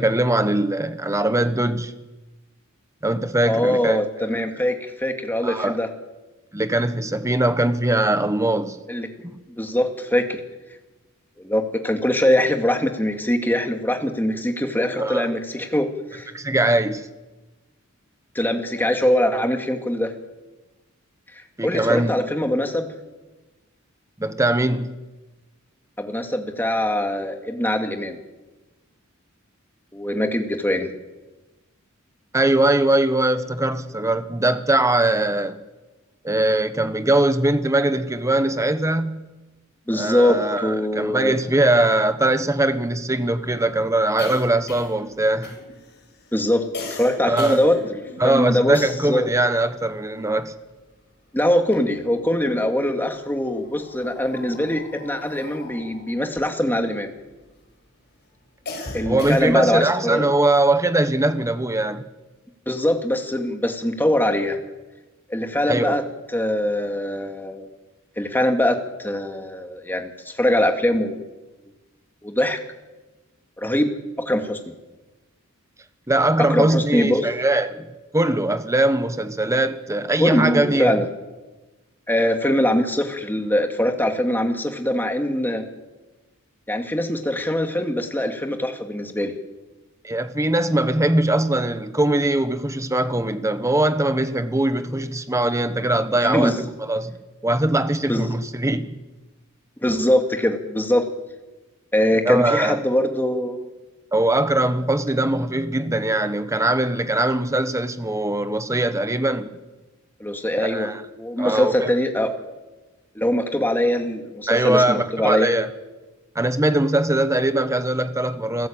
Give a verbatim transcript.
اتكلموا عن ال- عن العربية الدوج، لو انت فاكر، اللي كانت اه تمام، فاكر فاكر اه الفيلم آه، ده. اللي كانت في السفينة وكان فيها ألماظ. اللي بالظبط فاكر. لو كان كل شويه يحلف برحمه المكسيكي، يحلف برحمه المكسيكي، وفي الاخر طلع آه، المكسيكي. المكسيكي عايز. طلع المكسيكي عايش، هو اللي عامل فيهم كل ده. في قول لي، اتفرجت على كمان. فيلم ابو نسب؟ ده بتاع مين؟ ابو نسب بتاع ابن عادل امام وماجد الكدواني. أيوه أيوه أيوه أيوه، افتكرت افتكرت ده بتاع آه، آه، كان متجوز بنت ماجد الكدواني ساعتها. بالظبط آه، كان ماجد و... فيها طلع لسه خارج من السجن وكده، كان رجل عصابة وبتاع. بالظبط اتفرجت على الفيلم اه دوت اه، الفيلم بس ده، ده كان بص. كوميدي يعني اكتر من انه اكشن. لا هو كوميدي، هو كوميدي من اوله لاخره. بص انا أنا بالنسبه لي ابن عادل امام بي... بيمثل احسن من عادل امام. هو ال- مش فعلا بقى لو بيمثل عايز احسن، تتفرج. هو واخدها جينات من ابوه يعني. بالظبط، بس بس مطور عليها. اللي فعلا ايوه. بقت اللي فعلا بقت يعني تتفرج على افلامه وضحك رهيب. اكرم حسني. لا، اكرم اكرم حسني حسني بص، شغال كله، افلام مسلسلات اي حاجه كله ليه. فعلا. آه، فيلم العميل صفر، اللي اتفرجت على فيلم العميل صفر ده، مع ان يعني في ناس مسترخمه الفيلم، بس لا الفيلم تحفه بالنسبه لي. يعني في ناس ما بتحبش اصلا الكوميدي وبيخشوا يسمعوا كوميدي، ده ما هو انت ما بتحبوش بتخش تسمعه ليه؟ انت كده هتضيع وقتك بز... وخلاص، وهتطلع تشتم في بز... الممثلين. بالظبط كده بالظبط. آه، كان في حد انما برضو. هو اكرم حسني دمه خفيف جدا يعني، وكان عامل اللي كان عامل مسلسل اسمه الوصيه تقريبا. الوصية، ايوه، اه ومسلسل وكان- تاني آه، اللي هو مكتوب عليا، المسلسل ايوه اسمه مكتوب مكتوب عليا. عليا. انا سمعت المسلسل ده تقريبا، مش عايز اقول لك ثلاث مرات.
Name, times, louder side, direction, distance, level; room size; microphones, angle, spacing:
voice 1, 0.0-1.9 3.0-4.0 5.4-5.8 6.5-8.8 9.2-9.4 15.0-15.3 16.3-17.1 21.6-22.2 24.2-25.0 32.3-35.6 36.2-39.3 39.9-45.6 47.2-47.6 48.2-50.5 59.1-62.0 65.7-66.0 76.1-77.9 78.1-81.0 90.0-96.5 96.9-97.2 97.4-99.0 102.2-102.8 104.1-109.5 110.6-111.0 111.4-111.9 114.5-115.7 116.3-118.7, right 1 dB, 15° right, 1.3 m, -21 dB
voice 2, 3.4-5.9 8.9-9.1 9.5-10.4 11.4-16.3 18.3-20.1 21.4-22.9 26.0-28.2 29.9-30.9 39.9-41.4 46.3-46.6 46.9-47.8 48.2-49.3 51.3-57.1 58.9-60.3 62.7-64.6 65.3-66.0 66.3-67.7 68.2-71.3 72.2-72.6 73.6-73.9 74.3-74.7 76.5-77.3 80.2-81.1 82.1-85.6 86.7-89.3 96.2-96.7 98.1-98.3 99.8-101.1 101.9-103.7 110.2-110.9 111.2-112.3 113.2-115.5, left 1 dB, 10° left, 2.3 m, -22 dB
sound 1, 41.5-41.6 41.8-49.3 49.6-51.1 51.5-52.4 53.2-57.6 58.1-59.8, left 2 dB, 55° left, 7.5 m, -38 dB
28.0 x 15.5 x 8.9 m
head